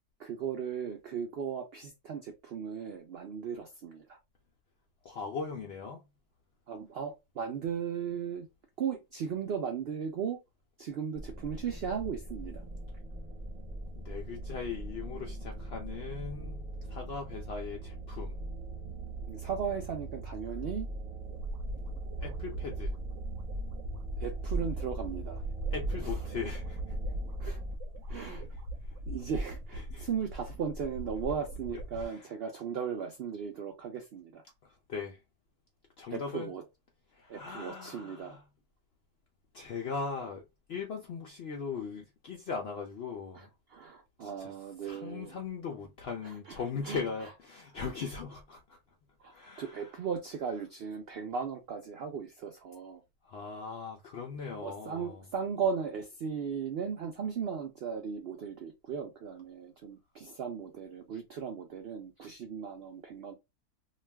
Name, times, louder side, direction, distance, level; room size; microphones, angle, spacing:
voice 1, 0.2-4.2 6.7-8.5 8.8-10.4 10.8-12.6 19.3-20.9 24.2-25.4 26.0-26.1 27.4-27.6 28.1-28.4 29.1-34.4 36.1-36.6 37.3-38.4 43.3-43.4 43.7-45.3 46.2-46.6 46.8-47.0 47.8-47.9 49.2-53.0 54.6-63.3, right 7 dB, 80° right, 0.5 m, -37 dB
voice 2, 5.0-6.0 13.9-18.4 22.2-23.0 25.7-27.0 27.5-27.6 28.1-28.5 28.9-29.0 29.7-30.1 31.9-32.3 34.6-35.2 36.0-36.5 37.1-38.4 39.5-43.5 44.2-44.5 44.8-48.8 49.2-50.0 53.2-55.3, left 5 dB, 70° left, 0.6 m, -39 dB
warpdrive-long, 11.1-27.8, right 2 dB, 35° right, 0.7 m, -41 dB
sound 1, 21.2-32.1, right 1 dB, 65° right, 0.9 m, -38 dB
2.4 x 2.3 x 3.2 m
omnidirectional pair, 1.6 m